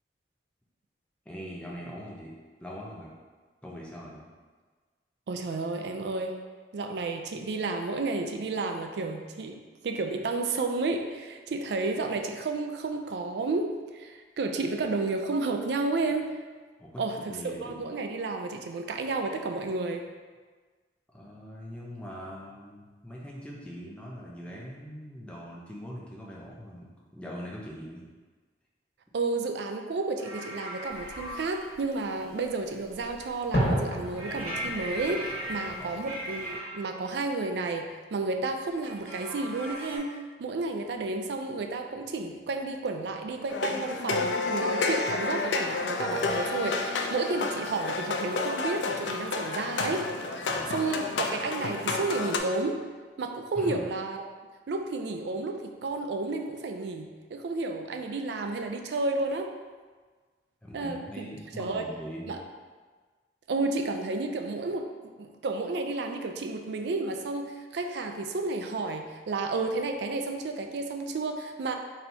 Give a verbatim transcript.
Ê, dạo này ổn không chị? Lâu quá không gặp. Công việc sao rồi? Ôi trời ơi em ơi, dạo này chị đi làm, mỗi ngày chị đi làm là kiểu chị như kiểu bị tăng xông ấy. Chị thấy dạo này chị không không có, kiểu chị với cả đồng nghiệp không hợp nhau ấy em. Ủa có Ồ, chuyện thực gì sự vậy luôn, chị? mỗi ngày đi làm mà chị chỉ muốn cãi nhau với tất cả mọi người. Ờ, nhưng mà mấy tháng trước chị nói là dự án đồ teamwork này kia có vẻ ổn mà. Dạo này có chuyện gì vậy? Ừ, dự án cũ của chị thì chị làm với cả một team khác, nhưng mà bây giờ chị được giao cho làm dự án mới với cả một team mới ấy, mà có một mà có hai người này mà người ta không làm một cái gì luôn ấy em. Mỗi ngày người ta đến xong người ta cũng chỉ quanh đi quẩn lại đi quanh quanh văn phòng nói chuyện có lúc với cả với cả mọi người, xong rồi mỗi khi mà chị hỏi thì họ đều không biết là chuyện gì đang xảy ra ấy. Xong có cái anh này thì suốt ngày nghỉ ốm, mà cũng không hiểu Ừ. là lúc thì nghỉ ốm lúc thì con ốm nên cũng phải nghỉ. Thế không hiểu anh ấy đi làm hay là đi chơi luôn á. Em Ờ, em thì thấy trời bất ơi, ổn chị. mà ôi chị cảm thấy như kiểu mỗi một kiểu mỗi ngày đi làm như kiểu chị một mình ấy, mà xong khách hàng thì suốt ngày hỏi là ờ thế này cái này xong chưa, cái kia xong chưa, mà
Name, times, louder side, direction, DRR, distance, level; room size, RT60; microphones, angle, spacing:
voice 1, 1.3-2.3 2.6-3.1 3.6-4.3 16.8-17.0 17.3-17.8 21.1-28.1 35.8-35.9 50.5-50.7 53.6-53.8 60.6-62.4, equal, 5° left, -4 dB, 0.6 m, -41 dB
voice 2, 5.3-6.4 6.7-9.6 9.8-16.3 17.0-20.1 29.1-50.1 50.7-52.8 53.2-54.3 54.7-59.5 60.7-61.3 61.6-61.9 62.3-62.4 63.5-71.7, right 3 dB, 70° right, 4 dB, 0.4 m, -31 dB
sound 1, 30.2-31.4 34.2-36.7 38.7-40.0, right 1 dB, 50° right, 1.4 m, -38 dB
Fireworks, 30.9-36.6, equal, 65° left, 1.4 m, -35 dB
sound 2, 43.5-52.4, left 3 dB, 85° left, 0.4 m, -30 dB
4.3 x 3.4 x 2.7 m, 1.4 s
head